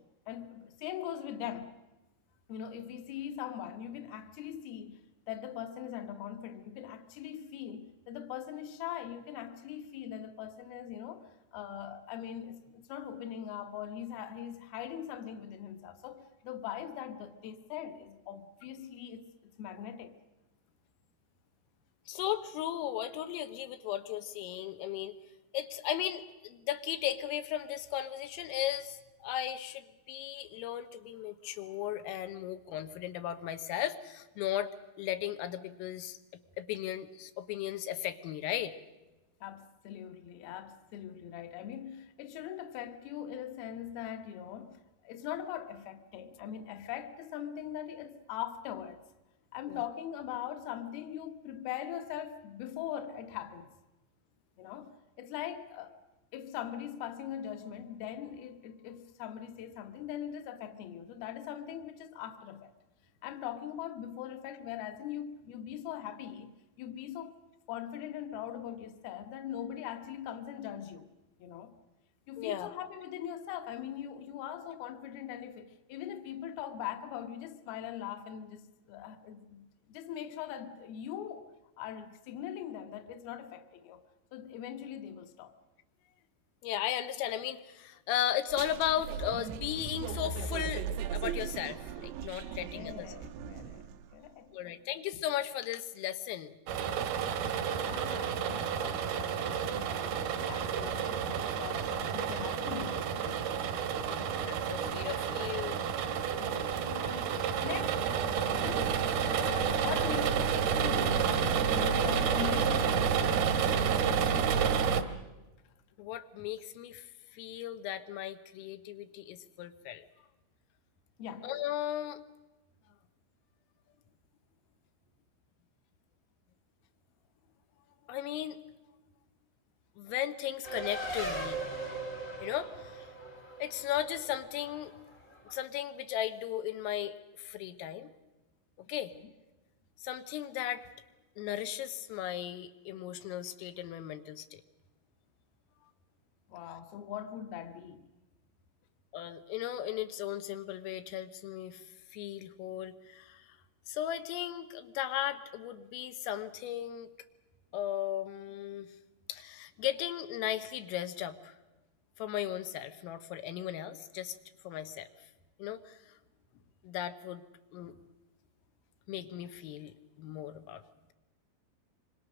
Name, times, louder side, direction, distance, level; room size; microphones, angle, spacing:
voice 1, 0.0-1.7 2.5-20.2 39.4-49.0 49.5-53.7 54.6-54.9 55.2-56.0 56.3-62.7 63.2-66.5 66.8-67.4 67.7-71.1 71.4-71.8 72.3-84.0 84.3-85.5 92.4-94.8 97.7-100.2 100.5-103.5 106.4-113.6 121.2-121.5 146.5-148.1, left 10 dB, 65° left, 2.6 m, -41 dB
voice 2, 22.1-25.2 25.5-34.7 35.0-36.2 36.6-38.8 49.7-49.8 72.4-72.7 86.6-90.9 91.1-93.1 94.5-96.5 104.1-105.8 116.0-120.0 121.4-122.2 128.1-128.6 130.0-131.6 132.4-133.0 133.6-134.9 135.5-138.1 138.8-139.1 140.0-140.9 141.4-144.6 149.1-153.5 153.9-157.1 157.7-158.9 159.3-161.6 162.2-164.4 164.7-165.1 165.6-166.1 166.8-167.4 167.7-168.0 169.1-170.8, left 12 dB, 85° left, 3.7 m, -36 dB
sound 1, 88.5-94.1, right 7 dB, 85° right, 3.7 m, -38 dB
big lorry engine, 96.7-115.0, right 7 dB, 70° right, 2.5 m, -30 dB
Race car auto racing, 130.6-135.6, right 2 dB, 50° left, 0.9 m, -39 dB
26.0 x 25.5 x 6.4 m
omnidirectional pair, 5.8 m